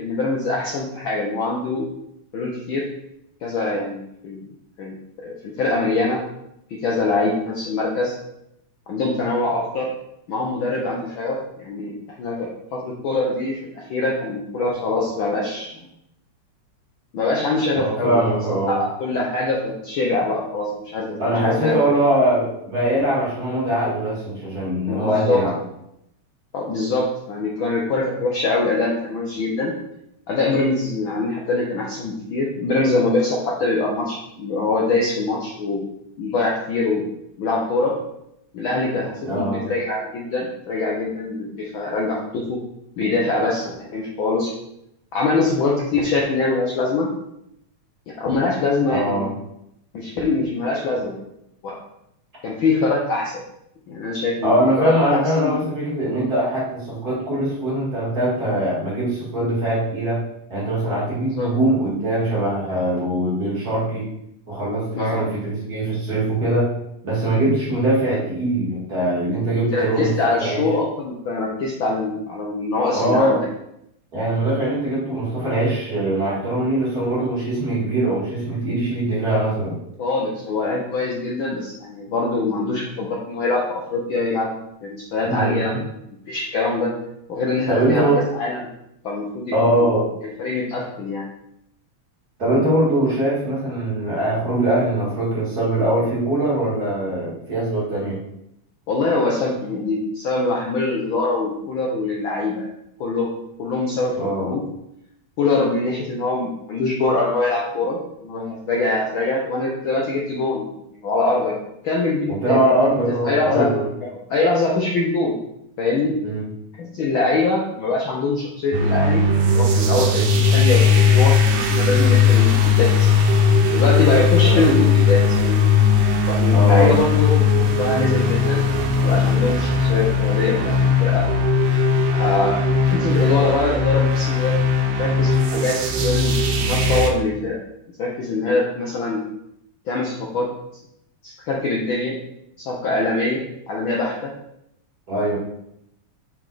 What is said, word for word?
ان بيراميدز احسن في حاجه ان هو عنده حلول كتير، كذا يعني في في في الفرقه مليانه، في كذا لعيب في نفس المركز، عندهم تنوع اكتر، معاهم مدرب عنده خبره. يعني احنا فتره الكوره دي في الاخيره كان كولر خلاص ما بقاش ما بقاش عنده شغف اه قوي، فعلا اه. حقق كل حاجه فتشبع بقى خلاص، مش عايز مش انا عايز حسيت حاجه ان تانيه. هو بقى يلعب عشان هو مضيع عقده بس، مش عشان هو عايز بالظبط. يلعب. آه، بالظبط يعني كان الكوره كانت وحشه قوي، الاداء كان وحش جدا. اداء بيراميدز على الناحيه التانيه كان احسن بكتير. بيراميدز لما بيكسب حتى بيبقى الماتش، بيبقى هو دايس في الماتش وبيضيع كتير وبيلعب كوره. الاهلي كان حسيته اه بيتراجع جدا، بيتراجع جدا، بيرجع خطوطه، بيدافع بس ما بيهاجمش خالص. عمل ناس مباريات كتير شايف ان هي ملهاش لازمه، يعني او ملهاش لازمه يعني، اه مش كلمه مش ملهاش لازمه، هو كان في خيارات احسن. يعني انا شايف ان اه. في انا فاهم، خيارات انا فاهم انا احسن. قصدي فكره ان انت حتى الصفقات، كل الصفقات اللي انت عملتها انت ما جبتش صفقات دفاعيه تقيله. يعني انت مثلا قعدت تجيب بالظبط. نجوم قدام شبه آه، بن شرقي، وخلصت مثلا اه، في تريزيجيه في الصيف وكده، بس ما جبتش مدافع تقيل. انت اللي انت انت جبته زي ما قلت ركزت على مصطفى الشو العيش. اكتر ما ركزت على ال- على النواقص اللي اه عندك. يعني المدافع اللي انت جبته مصطفى العيش، آه، مع احترامي ليه، بس هو برضه مش اسم كبير او مش اسم تقيل يشيل الدفاع مثلا. خالص، هو لعيب كويس جدا بس يعني برضه ما عندوش الخبرات ان هو يلعب في افريقيا، يلعب في مستويات عاليه، امم مفيش الكلام ده. وغير ان احنا طب داخلين انت على بر... كاس عالم، فالمفروض يكون اه الفريق متقفل يعني. طب انت برضه شايف مثلا خروج الاهلي من افريقيا السبب الاول في كولر ولا في اسباب تانية؟ والله هو سبب، يعني سبب محمله للاداره والكولر وللعيبه، كلهم كلهم سبب في اه الهبوط. كولر من ناحيه ان هو ما عندوش جرأه ان هو يلعب كوره، ان هو هتراجع هتراجع. طب انا دلوقتي جبت جون وعلى ارضك، كمل جيب وبتلعب على تاني. انت ارضك، في اي اه لحظه، ايوه. اي لحظه هيخش فيك جون، فاهمني؟ مم. حس اللعيبه ما بقاش عندهم شخصيه الاهلي اللي هو كان الاول ثلاثين ثانيه والجون، احنا لازم ندخل السادس. دلوقتي بقى يخش فينا الجون في الدقيقه تسعين، فاللعيبه اه برضه مستواها نزل جدا، ما بقاش عندهم الشخصيه القياديه بتاعت الفرقه. آه، حته الاداره بقى، الاداره بس هي تركز في حاجات لازم ما تطور من الفرقه، تركز ان هي مثلا تعمل صفقات تكركب الدنيا، صفقه اعلاميه، اعلاميه بحته. ايوه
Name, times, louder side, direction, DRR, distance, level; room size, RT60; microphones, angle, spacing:
voice 1, 0.0-1.9 2.3-2.9 3.4-4.4 4.8-5.0 5.2-6.2 6.7-8.1 8.9-9.9 10.3-15.8 17.1-18.2 18.7-21.9 24.9-25.4 26.5-29.7 30.3-35.9 36.2-37.0 37.4-38.0 38.5-42.6 43.0-44.5 45.1-47.1 48.1-49.3 49.9-51.2 51.6-51.8 52.4-53.4 53.9-55.6 61.4-61.5 64.9-65.2 67.7-67.8 69.6-73.4 80.0-84.5 84.8-85.7 86.3-86.9 87.3-88.6 89.0-89.9 90.4-91.3 98.9-102.6 103.0-103.3 103.6-104.1 104.4-104.6 105.4-110.6 110.9-111.5 111.8-113.7 114.3-115.4 115.8-116.1 116.8-123.2 123.7-125.6 126.3-128.6 129.0-131.2 132.1-134.6 135.0-137.6 138.0-139.2 139.9-140.5 141.2-142.2 142.6-143.4 143.7-144.3 145.3-145.4, left 3 dB, 85° left, -2 dB, 1.1 m, -23 dB
voice 2, 17.7-18.8 21.2-25.5 39.2-39.7 48.9-49.3 54.4-60.2 60.5-64.1 64.5-66.7 67.0-70.6 72.9-73.5 74.1-79.7 85.2-85.8 87.7-88.2 89.5-90.1 92.4-98.2 104.1-104.5 112.3-113.9 116.2-116.5 124.4-124.8 126.5-127.0 145.1-145.4, right 1 dB, 35° right, -6 dB, 2.1 m, -22 dB
sound 1, 118.7-137.1, left 5 dB, 85° right, 2.2 m, -18 dB
5.4 x 3.9 x 4.7 m, 0.78 s
omnidirectional pair, 3.4 m